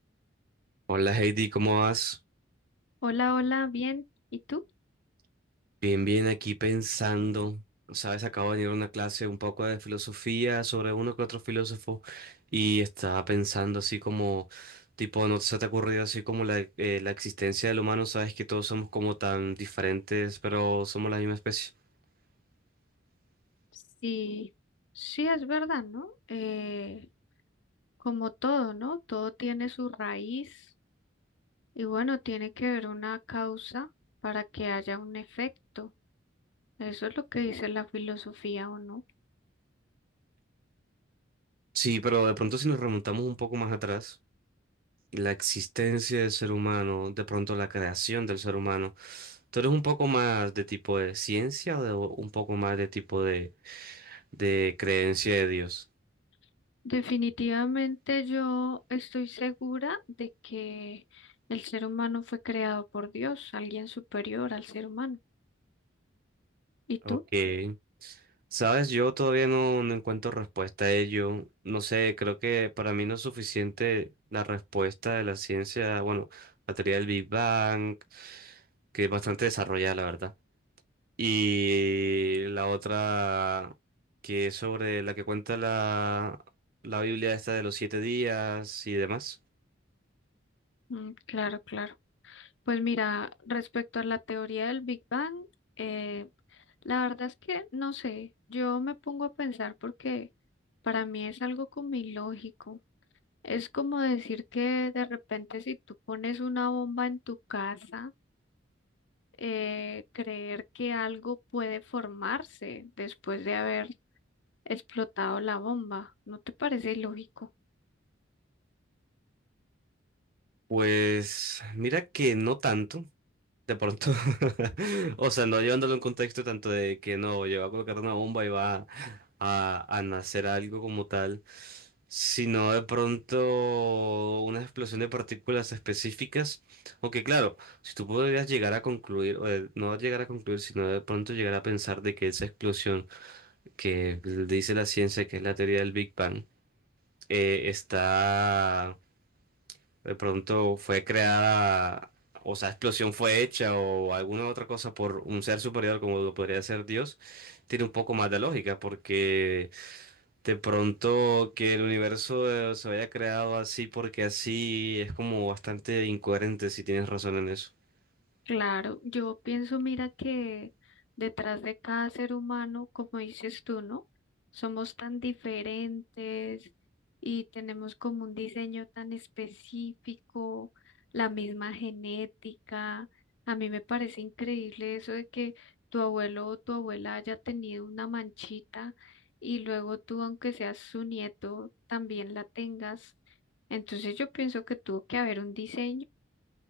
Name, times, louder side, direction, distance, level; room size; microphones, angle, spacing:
voice 1, 0.9-2.2 5.8-7.6 7.9-21.7 41.7-44.2 45.1-55.8 67.1-67.7 68.0-68.2 68.5-78.6 78.9-80.3 81.2-83.7 84.2-86.4 86.8-89.4 120.7-123.1 123.7-131.9 132.1-136.6 136.9-143.5 143.8-146.4 147.3-148.9 150.0-152.0 152.4-160.1 160.4-167.7, right 3 dB, 50° right, 0.8 m, -29 dB
voice 2, 3.0-4.0 4.3-4.6 7.2-7.5 23.7-24.5 25.0-27.1 28.0-30.6 31.8-33.9 34.2-35.5 35.8-35.9 36.8-39.0 56.8-65.2 66.9-67.2 90.9-91.9 92.2-95.5 95.8-96.3 96.8-100.3 100.8-102.8 103.4-105.8 106.1-108.1 109.4-113.9 114.7-117.5 168.5-170.7 171.2-174.0 174.5-176.7 177.2-180.7 181.1-183.1 183.5-189.1 189.4-193.1 193.7-196.0, left 4 dB, 70° left, 0.7 m, -33 dB
6.1 x 2.3 x 3.7 m
head